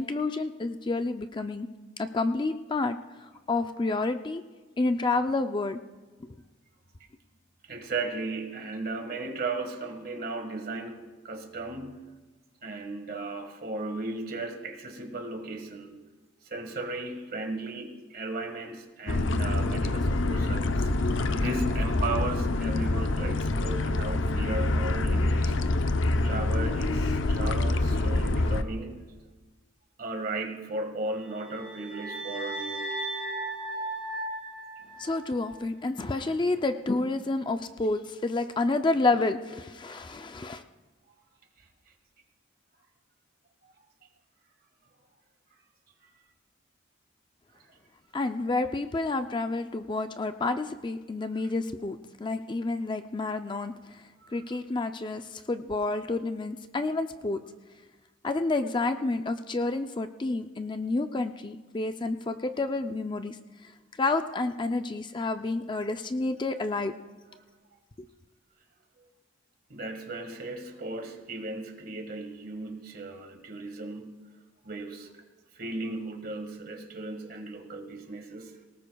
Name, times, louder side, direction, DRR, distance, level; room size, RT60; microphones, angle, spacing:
voice 1, 0.0-1.7 2.0-3.0 3.5-4.4 4.8-5.8 6.2-6.3 35.0-40.6 48.1-54.0 54.3-57.4 58.2-63.4 64.0-66.9 68.0-68.1, left 3 dB, 25° left, 8 dB, 0.4 m, -29 dB
voice 2, 7.7-12.1 12.6-16.0 16.4-25.7 26.2-29.1 30.0-32.9 54.2-54.4 67.3-67.4 69.0-69.1 69.7-74.3 74.6-75.1 75.5-78.6, right 2 dB, 50° right, 5 dB, 1.7 m, -36 dB
sound 1, 19.1-28.6, left 2 dB, 75° left, 0.7 m, -26 dB
sound 2, 31.3-35.5, right 1 dB, 10° right, 4.2 m, -36 dB
23.0 x 19.0 x 2.3 m, 1.3 s
head